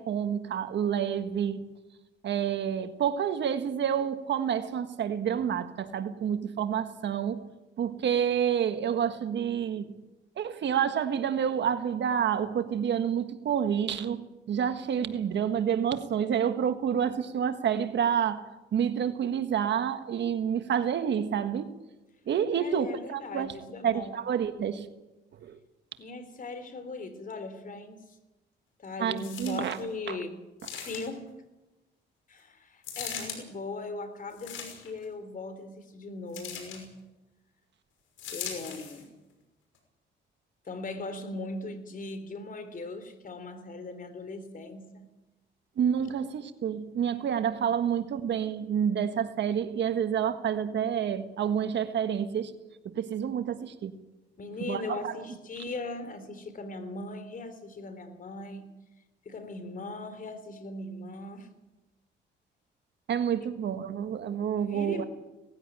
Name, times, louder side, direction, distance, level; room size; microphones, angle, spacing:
voice 1, 0.0-1.6 2.2-7.4 7.8-9.9 10.4-18.4 18.7-21.7 22.3-23.5 23.8-24.9 25.4-25.6 29.0-29.8 30.1-30.2 45.8-52.5 52.8-53.9 54.7-55.1 63.1-65.0, right 8 dB, 65° right, 1.5 m, -28 dB
voice 2, 22.5-24.2 26.0-28.0 28.8-30.3 30.9-31.3 32.3-36.9 38.3-39.1 40.7-45.1 54.4-58.7 59.3-61.5 63.4-63.5 64.5-65.1, left 3 dB, 45° left, 3.6 m, -39 dB
sound 1, 29.2-29.8 30.6-31.3 32.8-33.4 34.3-35.0 36.3-36.8 38.2-39.0 39.7-39.8, left 7 dB, 80° left, 5.8 m, -39 dB
18.5 x 15.5 x 10.0 m
cardioid pair, 90°, 20 cm